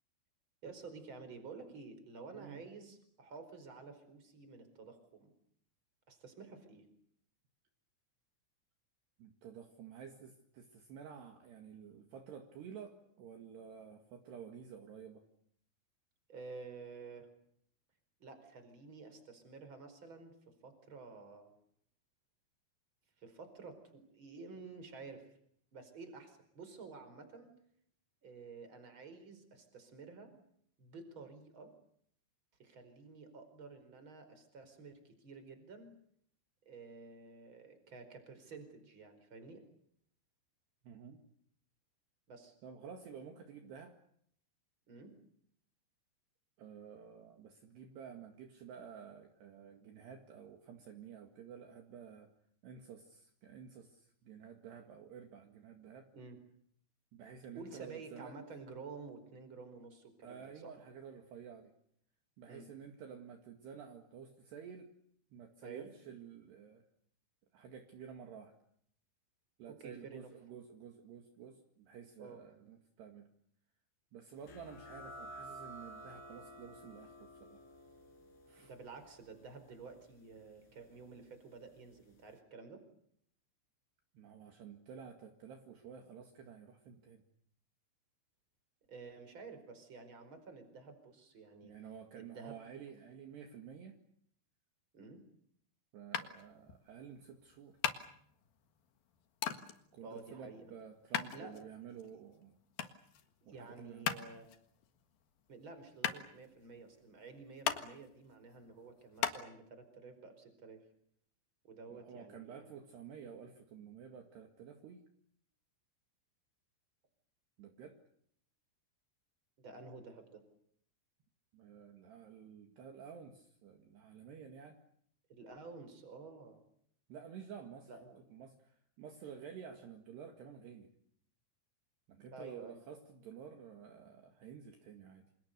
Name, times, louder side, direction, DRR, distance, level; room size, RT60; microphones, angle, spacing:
voice 1, 0.6-5.3 6.1-6.8 16.3-17.3 18.2-21.5 23.2-25.2 25.7-27.5 28.2-30.3 30.8-31.7 32.6-35.9 36.6-39.6 42.3-42.6 44.9-45.1 56.1-56.4 57.5-60.7 62.5-62.7 65.6-65.9 69.7-70.3 72.2-72.4 78.6-82.8 88.9-91.7 92.1-92.6 94.9-95.2 100.0-100.6 101.3-101.6 103.4-104.5 105.5-110.8 111.6-112.8 119.6-120.4 125.3-126.6 127.9-128.2 132.3-132.8, right 4 dB, 25° right, 9 dB, 4.9 m, -51 dB
voice 2, 9.2-15.3 40.8-41.2 42.6-44.0 46.6-52.3 52.6-56.1 57.1-58.4 60.2-61.7 62.4-64.9 65.3-66.8 67.5-68.5 69.6-73.3 74.1-77.6 78.5-78.7 84.1-87.2 91.6-94.0 95.9-97.8 99.9-102.6 103.5-104.2 111.9-115.1 117.6-118.0 121.5-124.8 127.1-130.9 132.1-135.3, right 7 dB, 60° right, 4 dB, 3.8 m, -51 dB
sound 1, 74.5-81.7, right 1 dB, 75° left, 7.0 m, -53 dB
sound 2, 96.1-109.4, left 9 dB, 60° left, 2.9 m, -40 dB
28.0 x 28.0 x 6.8 m, 0.67 s
omnidirectional pair, 5.7 m